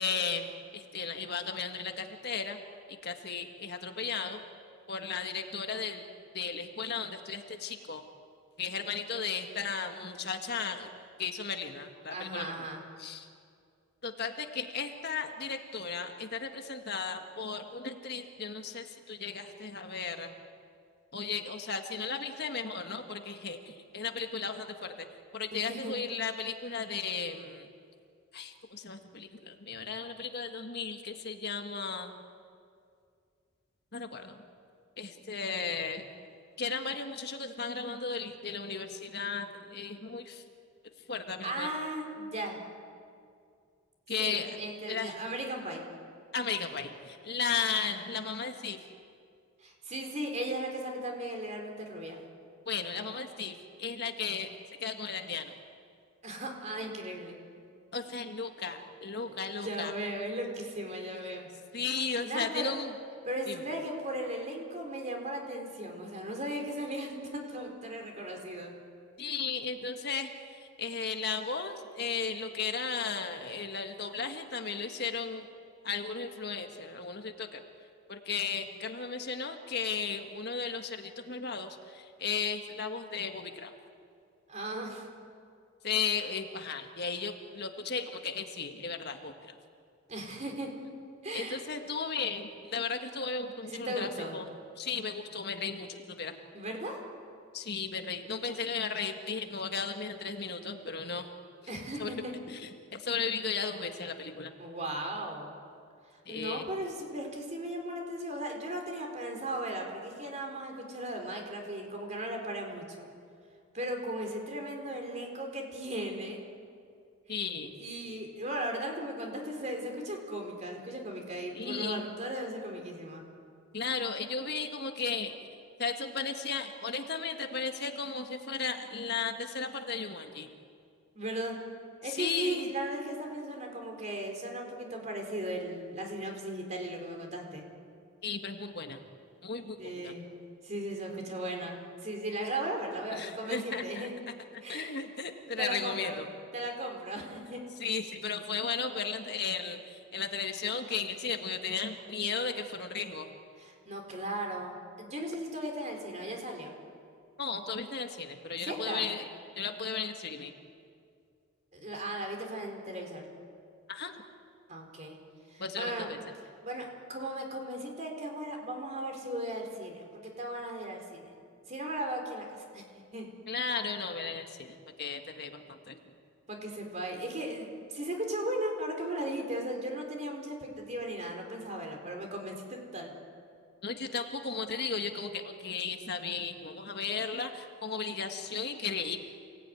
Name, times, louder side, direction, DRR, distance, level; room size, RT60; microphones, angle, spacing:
voice 1, 0.0-2.6 2.9-4.4 4.9-6.1 6.3-8.0 8.6-10.9 11.2-12.7 13.0-13.3 14.0-20.3 21.1-25.1 25.3-27.7 28.3-32.1 33.9-34.4 35.0-36.0 36.6-40.4 41.1-41.7 44.1-44.6 44.9-45.2 46.3-48.8 52.7-54.5 54.8-55.5 57.9-59.9 61.7-62.9 63.5-63.6 69.2-75.5 75.8-77.6 78.1-83.7 85.8-89.5 91.3-96.4 97.5-101.3 102.0-102.1 102.5-104.5 106.2-106.7 117.3-117.7 121.5-122.0 123.7-125.3 125.8-130.5 132.0-132.7 138.2-139.0 139.4-140.1 143.1-146.3 147.8-153.3 157.4-159.3 159.5-160.5 163.9-164.2 165.6-166.2 173.5-176.0 183.8-189.2, left 5 dB, 50° left, 5 dB, 1.6 m, -35 dB
voice 2, 12.1-12.8 25.5-25.9 41.4-42.6 44.2-45.8 49.6-52.2 56.2-57.4 59.6-61.5 62.2-62.7 63.2-68.7 84.5-85.1 90.1-90.7 91.2-91.6 93.7-94.4 96.5-97.0 101.7-102.3 104.6-105.5 106.3-113.1 113.7-116.4 117.3-117.4 117.8-123.2 131.1-131.6 132.0-137.6 139.8-140.2 140.6-141.8 142.0-144.1 144.6-145.0 145.6-146.2 146.5-147.6 153.6-156.7 158.6-159.0 161.7-163.2 164.7-165.2 165.5-166.1 166.6-171.3 171.7-173.3 176.5-183.1, right 1 dB, 35° right, 3 dB, 4.4 m, -37 dB
29.0 x 18.5 x 9.6 m, 2.3 s
head